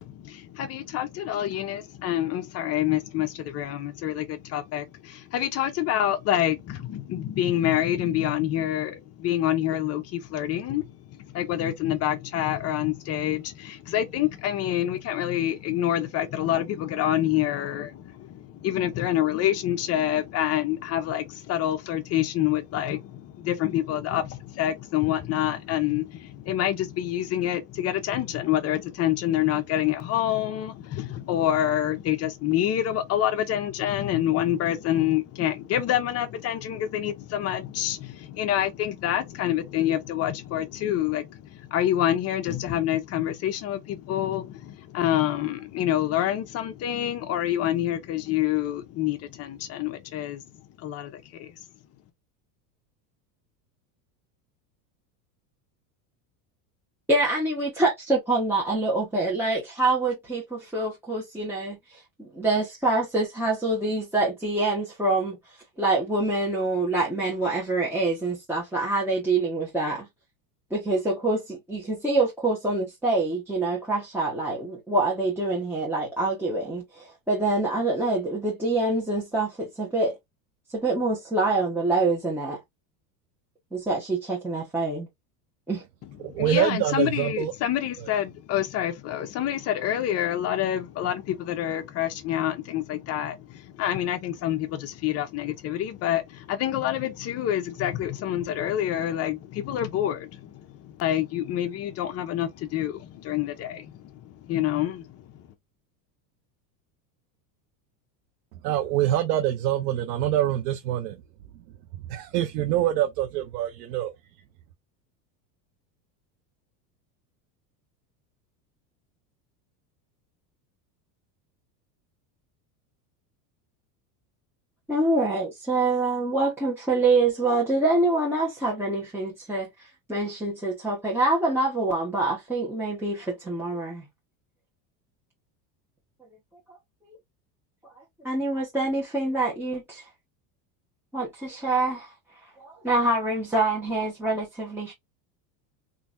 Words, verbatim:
Have you talked at all, Eunice? Um, I'm sorry, I missed most of the room. It's a really good topic. Have you talked about like being married and be on here, being on here low-key flirting? Like whether it's in the back chat or on stage? Because I think, I mean, we can't really ignore the fact that a lot of people get on here, even if they're in a relationship, and have like subtle flirtation with like different people of the opposite sex and whatnot, and they might just be using it to get attention, whether it's attention they're not getting at home, or they just need a, a lot of attention and one person can't give them enough attention because they need so much. You know, I think that's kind of a thing you have to watch for too. Like, are you on here just to have nice conversation with people, um, you know, learn something, or are you on here because you need attention, which is a lot of the case. Yeah, Annie, we touched upon that a little bit. Like, how would people feel? Of course, you know, their spouses has all these like D Ms from like women or like men, whatever it is, and stuff. Like, how they're dealing with that? Because of course y- you can see, of course, on the stage, you know, Crash Out. Like, what are they doing here? Like arguing, but then I don't know the, the D Ms and stuff. It's a bit, it's a bit more sly on the low, isn't it? It's actually checking their phone. We Yeah, had and that somebody example. somebody said, oh, sorry, Flo. Somebody said earlier, a lot of a lot of people that are crashing out and things like that. I mean, I think some people just feed off negativity, but I think a lot of it too is exactly what someone said earlier. Like, people are bored. Like, you maybe you don't have enough to do during the day, you know? Now, we had that example in another room this morning. If you know what I'm talking about, you know. All right, so um, welcome Philly as well. Did anyone else have anything to mention to the topic? I have another one, but I think maybe for tomorrow. Annie, was there anything that you'd want to share? Know how rooms are in here is relatively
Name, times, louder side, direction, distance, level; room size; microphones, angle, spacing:
voice 1, 0.0-51.6 86.0-105.5, left 12 dB, 30° left, 0.6 m, -27 dB
voice 2, 57.1-65.4 65.8-70.1 70.7-80.1 80.7-82.6 83.7-85.1 85.7-85.8 124.9-129.7 130.1-134.0 138.2-140.0 141.1-142.1 142.6-144.9, right 2 dB, 5° right, 1.0 m, -25 dB
voice 3, 86.2-87.5 88.0-88.1 108.6-111.2 112.1-114.1, right 12 dB, 75° right, 0.7 m, -25 dB
3.8 x 2.7 x 2.5 m
supercardioid pair, 140°, 48 cm